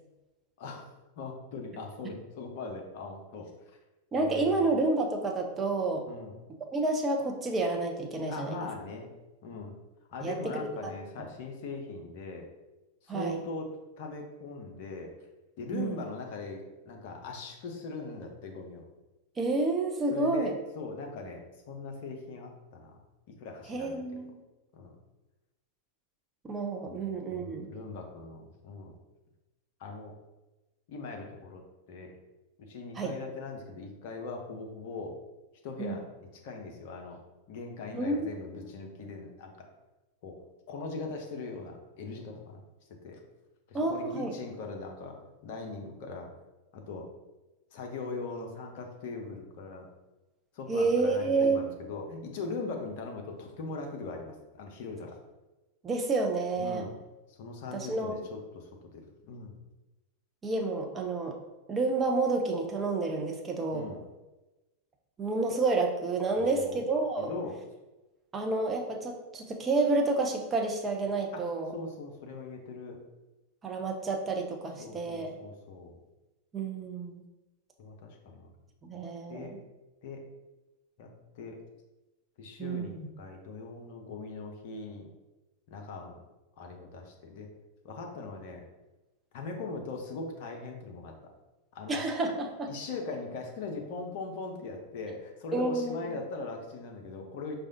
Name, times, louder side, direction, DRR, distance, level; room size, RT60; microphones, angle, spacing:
voice 1, 0.6-3.5 4.1-4.7 6.1-6.3 8.3-9.1 9.4-9.7 10.1-12.5 13.0-15.1 15.6-18.9 20.1-23.0 23.4-24.0 24.7-25.0 26.8-27.0 27.3-28.9 29.8-30.1 30.9-31.6 31.9-32.1 32.7-35.2 35.6-37.2 37.5-39.7 40.2-40.4 40.7-42.6 43.0-43.2 43.7-45.2 45.4-46.3 46.7-47.1 47.7-49.9 50.5-55.2 56.6-57.0 57.3-59.6 63.7-64.0 66.4-66.8 67.2-67.5 71.3-71.4 71.7-73.0 74.8-76.0 77.8-78.5 79.3-79.6 80.0-80.2 81.0-81.1 81.4-81.6 82.4-85.1 85.7-86.2 86.6-87.5 87.8-88.7 89.3-91.3 91.7-92.3 92.7-97.6, left 3 dB, 50° left, 2 dB, 0.6 m, -40 dB
voice 2, 4.1-6.0 6.7-8.6 10.2-10.9 13.1-13.4 15.7-16.0 19.4-20.5 23.7-24.3 26.4-27.7 32.9-33.1 35.8-36.0 37.9-38.3 43.7-44.3 50.7-51.6 55.8-56.8 57.7-58.1 60.4-61.4 61.7-63.9 65.2-67.3 68.3-71.7 73.6-75.3 76.5-77.2 78.8-79.6 82.6-83.1 91.9-92.7 95.5-96.1, right 3 dB, 20° right, 2 dB, 0.6 m, -29 dB
4.8 x 2.3 x 2.7 m, 1.1 s
figure-of-eight pair, 90°, 0 cm